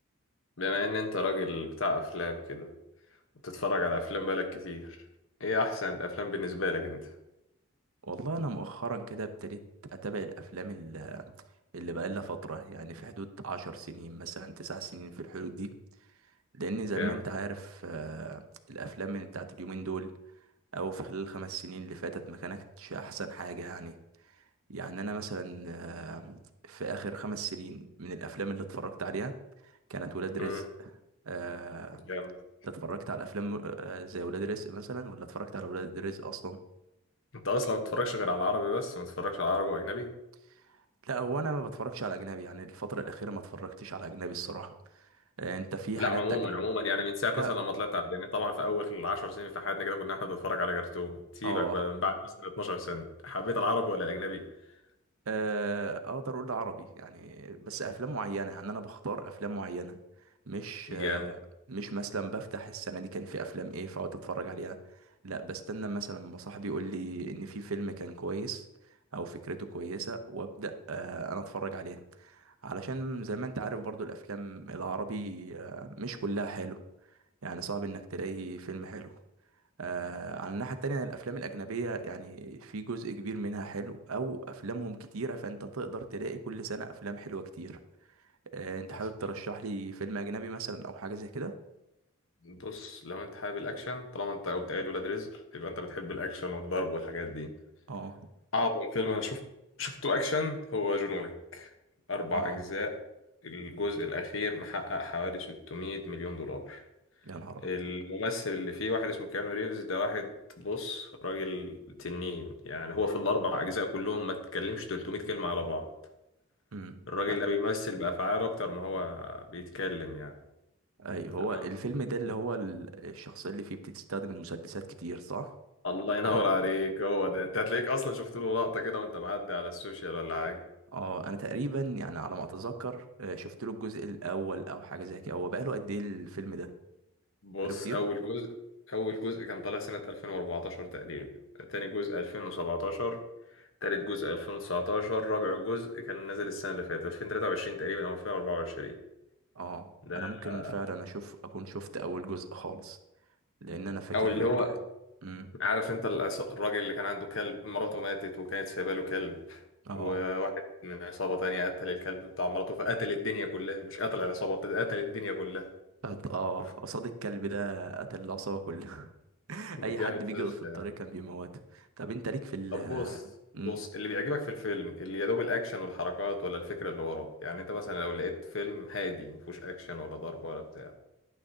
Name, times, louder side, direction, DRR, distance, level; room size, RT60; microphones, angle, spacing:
voice 1, 0.6-2.7 3.4-5.0 5.4-7.1 16.9-17.2 30.4-30.6 32.1-32.3 37.3-40.1 46.0-54.4 60.9-61.3 88.9-89.0 92.4-97.5 98.5-99.4 99.8-101.7 102.1-103.0 103.4-106.8 107.6-110.3 110.6-115.9 117.1-120.3 121.5-121.7 125.8-130.6 137.4-138.5 138.9-141.3 141.6-143.2 143.8-149.0 150.1-150.8 154.1-154.8 155.6-159.6 159.9-160.5 160.8-165.7 169.8-170.8 172.7-173.2 173.6-180.9, left 2 dB, 70° left, 5 dB, 1.2 m, -32 dB
voice 2, 8.0-9.6 9.9-11.3 11.7-15.8 16.5-18.4 18.7-20.1 20.7-24.0 24.7-29.3 29.6-30.9 31.3-32.0 32.6-36.6 41.0-45.1 45.4-46.4 47.4-47.5 51.4-51.8 55.3-60.0 60.5-61.4 61.7-64.8 65.2-68.6 69.1-76.8 77.4-79.1 79.8-87.8 88.5-91.5 97.9-98.3 102.3-102.6 107.2-107.6 116.7-117.0 117.3-117.4 121.0-125.5 126.2-126.4 130.9-136.7 137.6-138.0 149.5-153.0 153.6-154.6 155.2-155.5 159.8-160.2 166.0-169.1 169.5-173.2 173.5-173.8, right 3 dB, 85° right, 8 dB, 0.8 m, -37 dB
11.0 x 9.2 x 2.8 m, 0.92 s
head